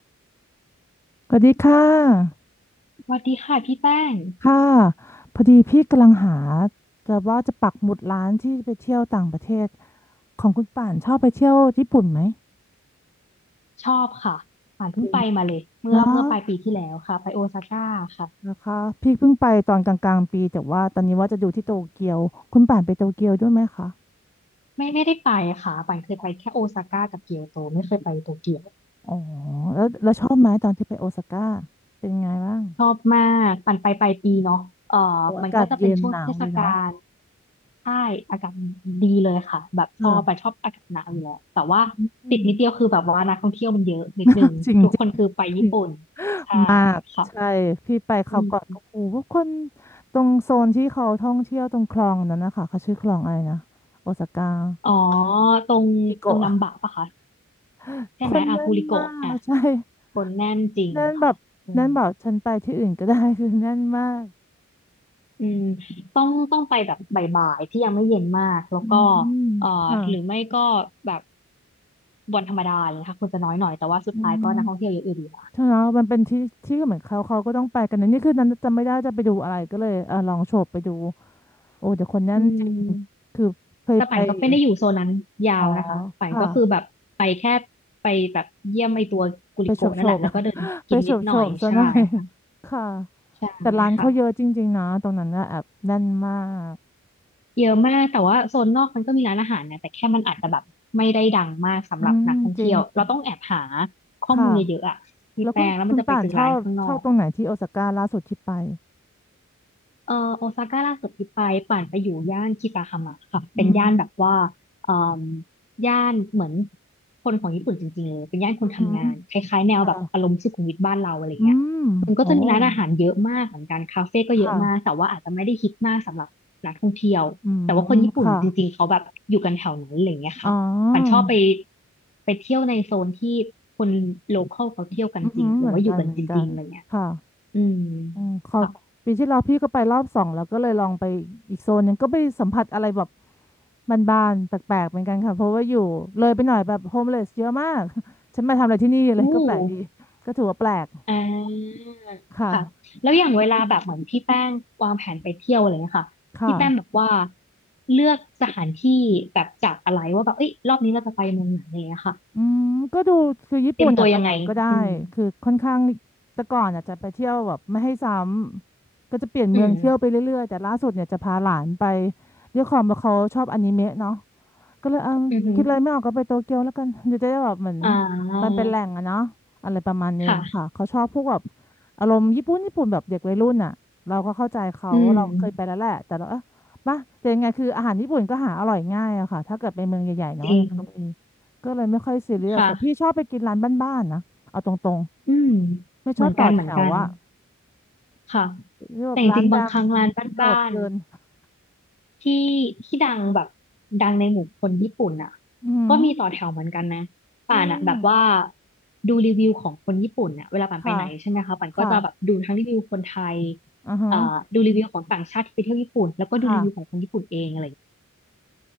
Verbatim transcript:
สวัสดีค่ะสวัสดีค่ะพี่แป้งค่ะพอดีพี่กำลังหาจะว่าจะปักหมุดร้านที่ไปเที่ยวต่างประเทศของคุณป่านชอบไปเที่ยวญี่ปุ่นไหมชอบค่ะป่านเพิ่งไปมาเลยเมื่อเนาะเมื่อปลายปีที่แล้วค่ะไปโอซาก้าค่ะนะคะพี่เพิ่งไปตอนกลางๆปีแต่ว่าตอนนี้ว่าจะดูที่โตเกียวคุณป่านไปโตเกียวด้วยไหมคะไม่ไม่ได้ไปค่ะป่านเคยไปแค่โอซาก้ากับเกียวโตไม่เคยไปโตเกียวอ๋อแล้วแล้วชอบไหมตอนที่ไปโอซาก้าเป็นไงบ้างชอบมากป่านไปปลายปีเนาะเอ่อโอ้อามันก็จะเป็นกาศเย็นหช่วงเทศกานาวเลยเนาะลใช่อากาศดีเลยค่ะแบบชอบไปค่ะชอบอากาศหนาวอยู่แล้วแต่ว่าอืม ติดนิดเดียวคือแบบว่านักท่องเที่ยวมันเยอะนิดนึง จริงทุกคนคือไปญี่ปุ่นใช่มากค่ะใช่พี่ไปเขาวก่อนอืมก็โอ้โหคนตรงโซนที่เขาท่องเที่ยวตรงคลองนั้นนะคะเขาชื่อคลองอะไรนะโอซาก้าอ๋อตรงอิโกะตรงนัมบะปะคะ ใช่ไหมคนแน่นอากูริมาโกะอ่ะกใช่คนแน่นจริงค่ะแน่นแบบอืมแน่นแบบฉันไปที่อื่นก็ได้คือแน่นมากอืมต้องต้องไปแบบบ่ายๆที่ยังไม่เย็นมากแล้วอืก็มเอ่อค่ะหรือไม่ก็แบบวันธรรมดาอย่างเงี้ยค่ะคนจะน้อยหน่อยแต่ว่าสุดอืท้ายก็นักท่องมเที่ยวเยอะอยู่ดีค่ะใช่แล้วมันเป็นที่ที่เหมือนเขาเขาก็ต้องไปกันนะนี่คือนั้นจำไม่ได้จะไปดูอะไรก็เลยเออลองโฉบไปดูโอ้เดี๋ยวคนแน่นอืจริงมคือเคยไปแต่ป่านก็ไม่ได้อยู่โซนนั้นยาอ๋อวนะคะป่านค่ะ ก็คือแบบไปแค่ไปแบบเยี่ยมไอตัวกุไปโฉบโฉบ ริโกะนั่นแหละแล้วก็เดิน ไปกินนิดหน่อยโฉบโฉบซะหใช่น่อยค่ะค่ะใช่แต่ร้านเขาเยอะค่ะ จริงๆนะตรงนั้นนะแอบแน่นมากเยอะมากแต่ว่าโซนนอกมันก็มีร้านอาหารนะแต่แค่มันอาจจะแบบไม่ได้ดังมากสำหรับอืมนักท่องจริงเที่ยวเราต้องแอบหาข้อค่ะมูลเยอะๆอ่ะมีแล้วคุณแปลงแล้วมันจะไปคุณป่านเจอร้านชอบข้างนอกชอบตรงไหนที่โอซาก้าล่าสุดที่ไปเออโอซาก้าล่าสุดที่ไปป่านไปอยู่ย่านคิตาฮามะค่ะอืเป็นย่านแบบมว่าเอ่อย่านเหมือนคนของญี่ปุ่นจริงๆเลยเป็นย่านคนอืมทำงานคล้ายๆแนวแบบอารค่ะมณ์สุขุมวิทบ้านเราอะไรอืเงี้ยมมันก็โอ้จะมีร้านอาหารเยอะมากเหมือนกันคาเฟ่ก็เยอะมากค่ะแต่ว่าอาจจะไม่ได้ฮิตมากสำหรับนักท่องเที่ยว อืแต่ว่าคนมญี่ปุ่นค่ะจริงๆเขาแบบอยู่กันแถวนั้นอะไรเงี้ยอ๋ค่ะปันชออบไปไปเที่ยวในโซนที่คนโลคอลเขาเที่ยวกันอืจริงหรือว่าอยู่มเหมือนกันกันจริงเหมือนกันๆอะไรเงี้ยค่ะ อืมอืมเขาค่ะปีที่แล้วพี่ก็ไปรอบสองแล้วก็เลยลองไปอีกโซนหนึ่งก็ไปสัมผัสอะไรแบบบานๆแปลกๆเหมือนกันค่ะเพราะว่าอยู่เลยไปหน่อยแบบโฮมเลสเยอะมากฉันมาทำอะไรที่นี่อะไรอู้ก็แปลกดีก็ถือว่าแปลกอ่าค่ะค่ะแล้วอย่างเวลาแบบเหมือนพี่แป้งวางแผนไปเที่ยวอะไรเงี้ยค่ะพี่แป้งค่ะแบบว่าเลือกสถานที่แบบจากอะไรว่าแบบเอ้ยรอบนี้เราจะไปเมืองไหนอะไรเงี้ยค่ะอืมก็ดูคือญี่เตรีปุ่นอ่ะไปยมตัวยังไงไหนก็ได้อืมคือค่อนข้างแต่ก่อนอ่ะจะไปเที่ยวแบบไม่ให้ซ้ำก็จะเปลี่ยนอืมเมืองเที่ยวไปเรื่อยๆแต่ล่าสุดเนี่ยจะพาหลานไปด้วยความว่าเขาชอบอนิเมะเนาะ ก็เลยเอออือฮึคิดอะไรไม่ออกก็ไปโตเกียวแล้วกันเดี๋ยวจะได้แบบเหมือนอ่ามันเป็นแหล่งอะเนาะอะไรประมาณนึงค่ะค่ะเขาชอบพวกแบบอารมณ์ญี่ปุ่นญี่ปุ่นแบบเด็กวัยรุ่นอะเราก็เข้าใจเขาอืมเราเคยไปแล้วแหละแต่เราเออป่ะแต่ยังไงคืออาหารญี่ปุ่นก็หาอร่อยง่ายอะค่ะถ้าเกิดไปเมืองใหญ่ๆเนาะจริงมันมีก็เลยไม่ค่อยซีเรียสแต่พี่ค่ะชอบไปกินร้านบ้านๆนะเอาตรงอืมๆไม่ชเหมือนกัอบต่อแถนเหมือนกันวอะค่ะที่แบแต่จริงๆบางบร้านดังครั้งร้านบ้านโดดเกินๆที่ที่ดังแบบดังในหมู่คนญี่ปุ่นอ่ะอืมก็มีต่อแถวเหมือนกันนะอืป่านอ่ะแบบว่ามดูรีวิวของคนญี่ปุ่นเนี่ยเวลาป่านไปค่ะไหนใช่ไหมคะป่านก็ค่ะจะแบบดูทั้งรีวิวคนไทยอือฮะเอ่อดูรีวิวของต่างชาติที่ไปเที่ยวญี่ปุ่นแล้วก็ดูรีวิวขค่ะ องคนญี่ปุ่นเองอะไรอย่างเงี้ย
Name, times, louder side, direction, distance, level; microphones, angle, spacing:
voice 1, 1.3-2.3 4.4-6.7 7.1-9.7 10.4-12.3 15.0-15.2 15.9-16.4 18.4-23.9 29.1-31.7 32.0-32.7 35.3-36.8 40.0-40.2 42.0-42.5 44.2-44.9 45.6-45.7 46.2-47.0 47.3-48.6 48.9-53.6 54.1-54.8 56.2-56.5 57.8-59.8 60.2-60.3 60.9-61.3 61.7-64.3 68.8-70.2 74.1-74.7 75.6-81.1 81.8-82.5 83.3-83.5 83.9-84.6 85.6-86.6 89.7-90.3 90.6-92.2 92.6-93.1 93.6-96.8 102.0-102.8 104.4-104.6 105.4-108.2 108.5-108.8 113.6-113.9 118.6-119.2 119.9-120.1 121.4-122.7 124.4-124.7 127.4-128.5 130.4-131.3 135.2-136.6 136.9-137.2 138.2-138.7 139.1-143.1 143.9-147.9 148.3-149.9 150.4-150.9 152.3-152.7 156.4-156.7 162.4-166.0 166.4-168.6 169.1-172.1 172.5-174.2 174.8-175.3 175.6-178.0 178.4-179.3 179.6-181.4 182.0-183.7 184.1-186.4 186.9-190.6 191.0-191.1 191.6-194.2 194.5-195.1 196.1-197.1 198.9-199.7 199.9-200.1 200.4-201.0 205.6-206.1 207.5-208.1 210.8-211.1 211.8-212.0 213.9-214.3 216.4-216.7, left 1 dB, 10° left, 0.5 m, -21 dB
voice 2, 3.1-4.4 13.8-14.4 14.8-18.3 24.8-28.6 32.8-35.5 35.8-37.0 37.8-40.5 40.9-41.9 42.3-45.9 46.5-46.8 47.2-47.3 48.3-48.5 54.8-57.1 58.2-59.4 60.1-61.1 61.7-62.0 65.4-69.3 69.6-71.2 72.3-75.5 82.4-83.1 84.0-86.9 87.2-87.6 88.0-92.3 93.4-94.1 97.6-100.6 100.9-103.9 104.2-105.0 105.4-107.0 110.1-114.5 114.9-115.4 115.8-116.7 117.2-121.5 122.1-126.3 126.6-127.4 127.7-130.5 130.9-131.6 132.3-133.5 133.8-136.8 137.5-138.2 138.6-138.7 149.2-149.8 151.1-152.2 152.5-152.7 153.0-156.1 156.6-157.3 157.9-162.2 163.8-165.1 169.5-169.9 175.3-175.7 177.8-178.7 180.2-180.5 184.9-185.5 190.4-190.9 192.5-192.8 195.3-195.8 196.2-197.1 198.3-198.6 199.2-200.9 202.2-203.5 203.9-205.4 205.9-207.1 207.5-208.5 209.0-213.6 214.1-217.7, left 3 dB, 30° left, 1.6 m, -22 dB
head